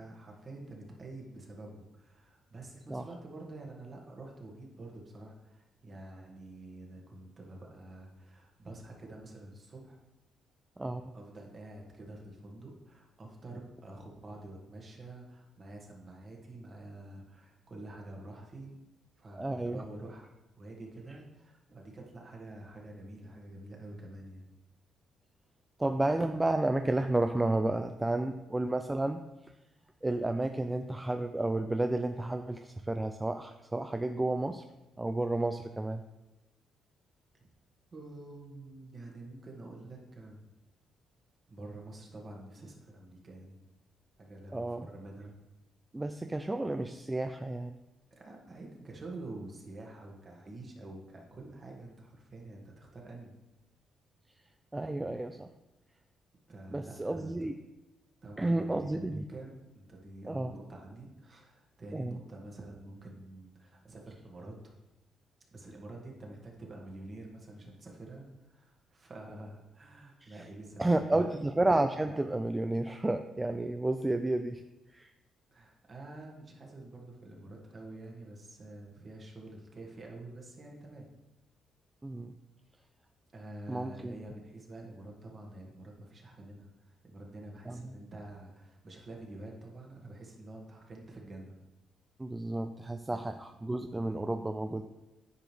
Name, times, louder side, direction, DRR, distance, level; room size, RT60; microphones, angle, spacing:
voice 1, 0.0-10.0 11.1-18.8 19.2-20.3 20.6-24.4 37.9-40.5 41.5-43.6 44.2-45.3 48.1-53.3 56.5-57.3 58.2-64.5 65.5-71.5 75.5-81.1 83.3-91.5 93.1-93.2, right 2 dB, 40° right, 0 dB, 1.8 m, -47 dB
voice 2, 10.8-11.2 19.4-19.8 25.8-29.2 30.0-34.6 35.0-36.0 44.5-44.9 45.9-47.8 54.7-55.5 56.7-57.6 58.4-59.2 60.3-60.6 61.9-62.2 70.2-70.5 70.8-74.7 74.9-75.1 82.0-82.3 83.7-84.2 87.7-87.9 92.2-94.8, right 2 dB, 15° right, 7 dB, 0.4 m, -31 dB
9.9 x 5.0 x 3.4 m, 0.99 s
cardioid pair, 90°, 0 cm